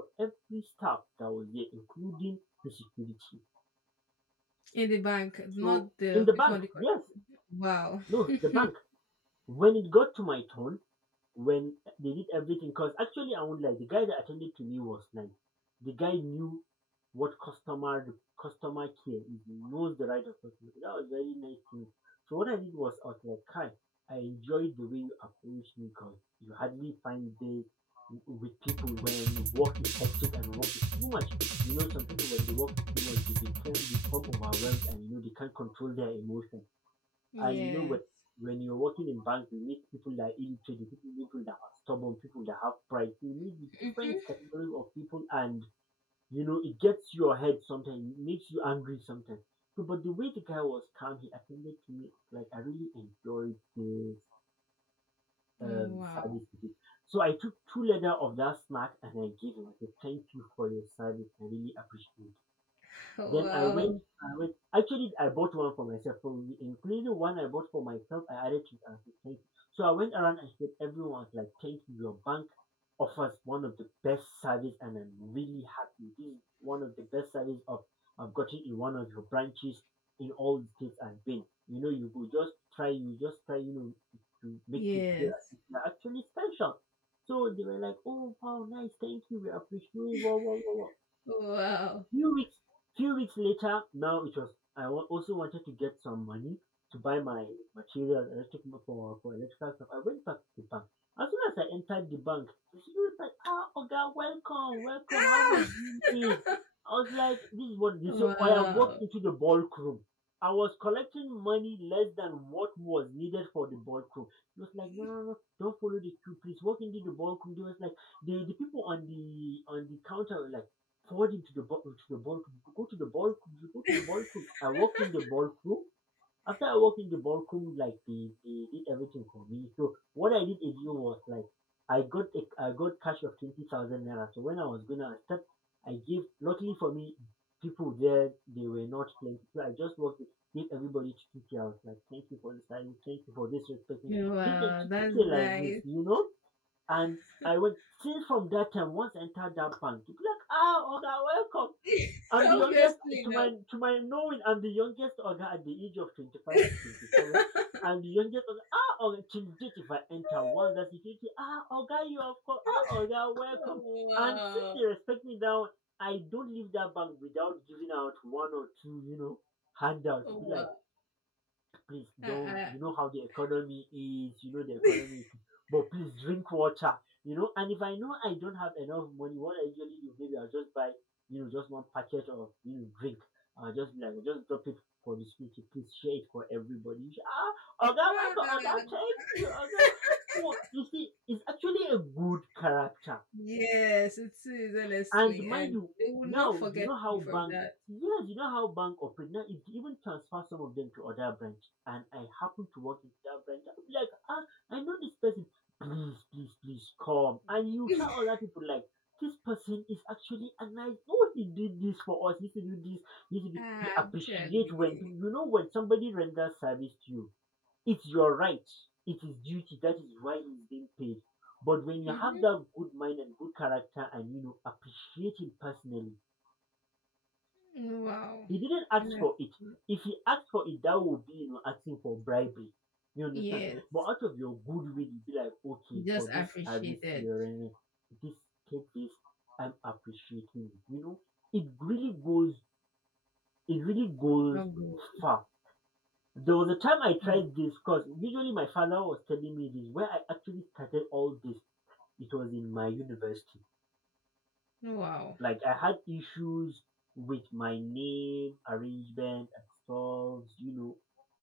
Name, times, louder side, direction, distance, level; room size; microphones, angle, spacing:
voice 1, 0.2-2.4 2.6-3.3 5.6-5.8 6.1-7.0 8.1-8.7 9.5-10.8 11.4-11.7 12.0-15.3 15.8-16.6 17.1-18.1 18.4-20.3 20.6-21.9 22.3-23.7 24.1-26.1 26.4-27.6 28.1-31.2 31.6-32.7 32.9-33.4 33.6-36.6 37.4-38.0 38.4-39.8 40.0-43.7 44.0-45.6 46.3-49.4 49.8-54.1 55.6-56.4 56.8-59.7 60.0-62.3 63.0-63.9 64.2-69.0 69.2-69.4 69.7-72.4 73.0-73.7 74.0-77.8 78.2-79.8 80.2-81.4 81.7-83.9 84.4-85.4 85.7-86.7 87.3-90.9 92.1-92.4 93.0-94.5 94.8-96.6 96.9-100.3 100.7-100.8 101.2-102.5 102.7-106.3 106.9-110.0 110.4-114.2 114.6-115.3 115.6-120.6 121.1-125.8 126.5-129.9 130.2-131.4 131.9-135.4 135.8-137.1 137.6-140.1 140.5-141.1 141.5-144.1 144.4-144.9 145.1-146.2 146.9-147.2 147.4-151.7 152.3-152.9 153.2-156.6 157.2-157.3 157.8-163.8 164.2-165.7 166.0-169.4 169.7-170.6 171.9-175.2 175.7-177.0 177.2-180.9 181.3-183.2 183.6-184.7 185.1-185.5 185.7-189.8 190.3-193.2 195.1-195.9 196.2-197.5 197.9-201.5 201.9-203.0 203.2-203.6 203.9-205.4 205.8-208.8 209.2-217.3 217.9-221.2 221.4-224.5 224.8-226.1 228.5-229.5 229.9-232.7 233.2-233.6 233.9-237.7 238.2-238.3 238.7-239.1 239.6-241.2 241.5-242.6 243.7-244.6 245.0-245.4 246.3-251.5 252.2-253.4 255.4-256.8 257.2-259.6 259.9-260.9, left 1 dB, ahead, 1.3 m, -34 dB
voice 2, 4.7-6.6 7.5-8.7 37.3-38.0 43.7-44.3 55.6-56.3 62.8-64.0 84.7-85.3 90.1-90.3 91.3-92.0 104.7-106.6 107.0-107.3 108.1-108.9 114.9-115.1 123.8-124.3 124.7-125.1 144.1-145.8 147.4-147.5 151.9-153.5 156.5-157.9 160.2-160.9 162.6-163.0 163.5-164.8 170.2-170.8 172.2-172.7 174.8-175.3 188.1-188.9 189.2-189.4 189.8-190.7 193.3-196.9 197.3-197.7 207.9-208.3 213.6-214.0 214.3-215.0 222.1-222.4 227.7-228.5 229.0-229.2 229.6-229.7 233.3-233.8 235.9-237.3 244.5-245.2 247.2-247.4 254.8-255.4, left 3 dB, 60° left, 1.0 m, -32 dB
sound 1, 28.7-34.9, right 4 dB, 75° right, 1.1 m, -34 dB
3.9 x 3.6 x 2.9 m
head